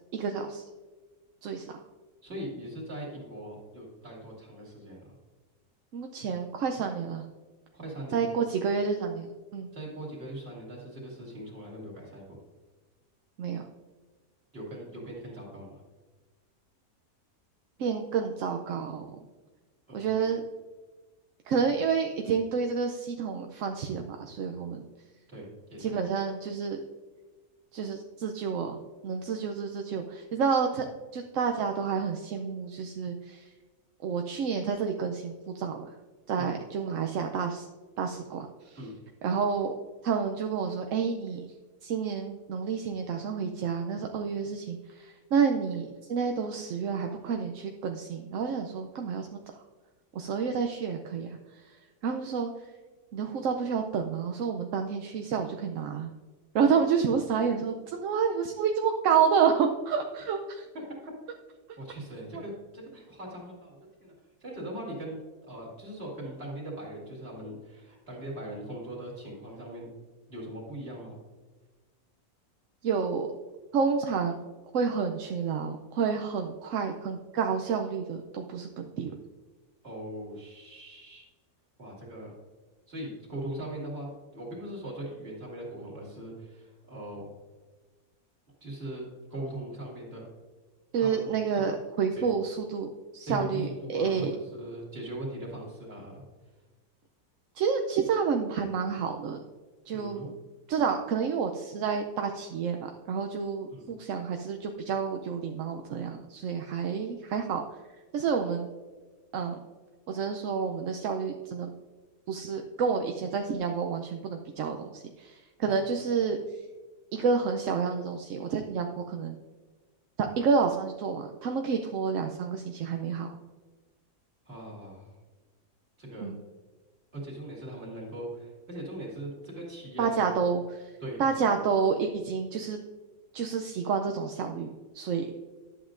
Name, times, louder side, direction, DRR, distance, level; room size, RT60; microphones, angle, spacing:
voice 1, 0.1-0.6 1.4-1.8 5.9-7.2 8.1-9.7 13.4-13.6 17.8-19.1 19.9-20.4 21.5-24.9 25.8-26.8 27.7-30.9 31.1-33.5 34.0-35.9 36.3-37.7 38.0-38.8 39.2-39.7 40.0-41.4 41.8-49.4 50.1-51.8 52.0-52.7 53.1-56.1 56.5-60.7 72.8-73.3 73.7-74.5 74.7-79.1 90.9-94.3 97.6-99.4 99.9-100.3 100.7-107.6 108.1-108.7 109.3-109.6 110.1-111.7 112.3-116.6 117.1-119.3 120.2-123.3 126.2-126.4 130.0-130.6 131.2-132.8 133.3-134.7 134.9-135.3, right 6 dB, 65° right, 4 dB, 0.9 m, -29 dB
voice 2, 2.2-5.1 7.7-8.3 9.7-12.4 14.5-15.8 19.9-20.3 25.3-26.0 36.4-36.5 38.8-38.9 60.7-60.9 61.8-64.1 64.4-69.9 70.3-71.1 79.8-81.2 81.8-82.3 82.9-87.3 88.6-90.3 90.9-91.2 91.6-91.7 92.1-92.3 93.3-96.3 99.9-100.3 103.7-103.8 115.7-115.8 124.5-125.1 126.0-126.3 127.1-130.4 131.0-131.5, right 1 dB, 40° right, -3 dB, 2.5 m, -40 dB
11.5 x 7.9 x 2.5 m, 1.3 s
omnidirectional pair, 1.6 m